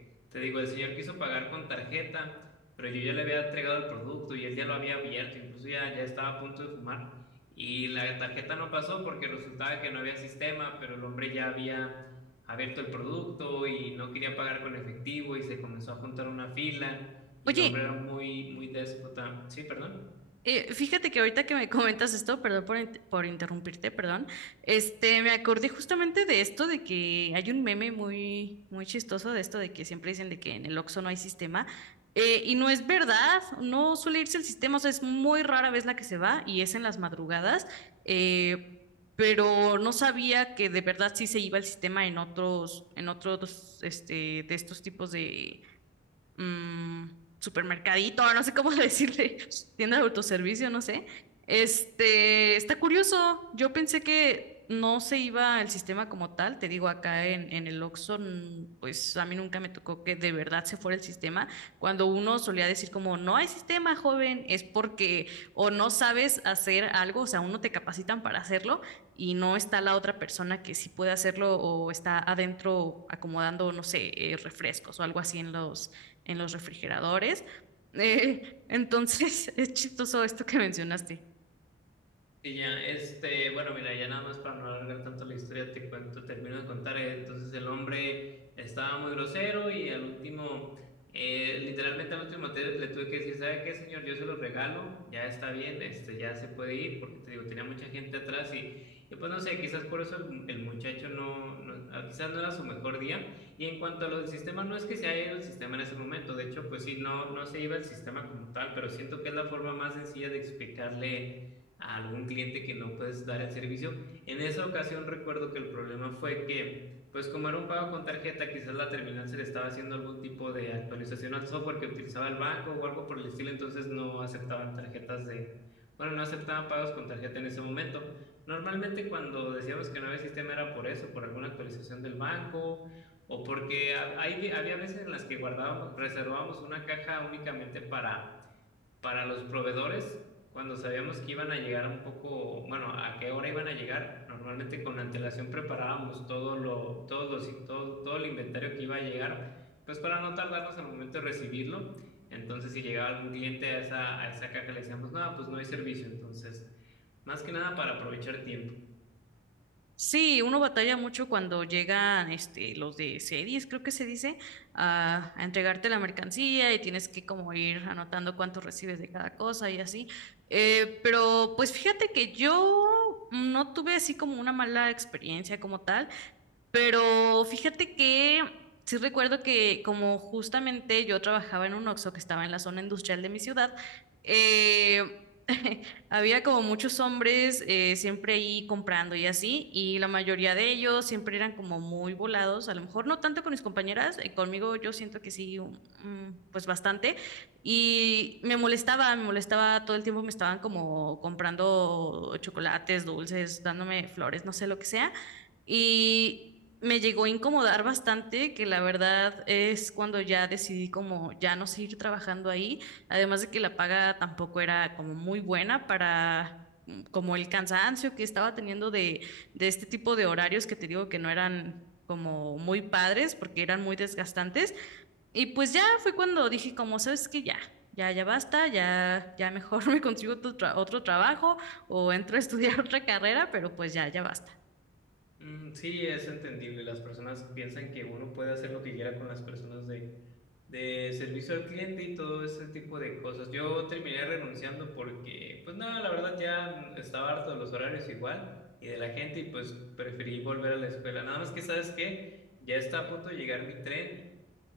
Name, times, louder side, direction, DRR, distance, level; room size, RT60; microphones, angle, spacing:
voice 1, 0.3-2.3 2.8-7.0 7.6-12.0 12.5-17.0 17.4-20.0 82.4-88.2 88.6-90.7 91.1-111.3 111.8-114.0 114.3-116.7 117.1-125.4 126.0-128.1 128.5-138.3 139.0-140.1 140.5-149.4 149.9-151.9 152.3-156.6 157.3-158.7 235.4-240.0 240.7-248.4 248.8-252.2 252.6-254.2, left 2 dB, 65° left, 2 dB, 2.4 m, -36 dB
voice 2, 20.4-22.9 23.1-38.6 39.2-45.5 46.4-47.1 47.4-51.2 51.5-54.4 54.7-67.6 67.9-72.9 73.2-77.6 77.9-81.2 160.0-174.9 175.2-176.3 176.7-178.5 178.9-185.1 185.5-206.3 206.8-216.5 216.9-221.7 222.1-225.0 225.3-227.7 228.0-234.4, right 7 dB, 70° right, 18 dB, 0.4 m, -29 dB
11.5 x 10.0 x 8.8 m, 0.98 s
head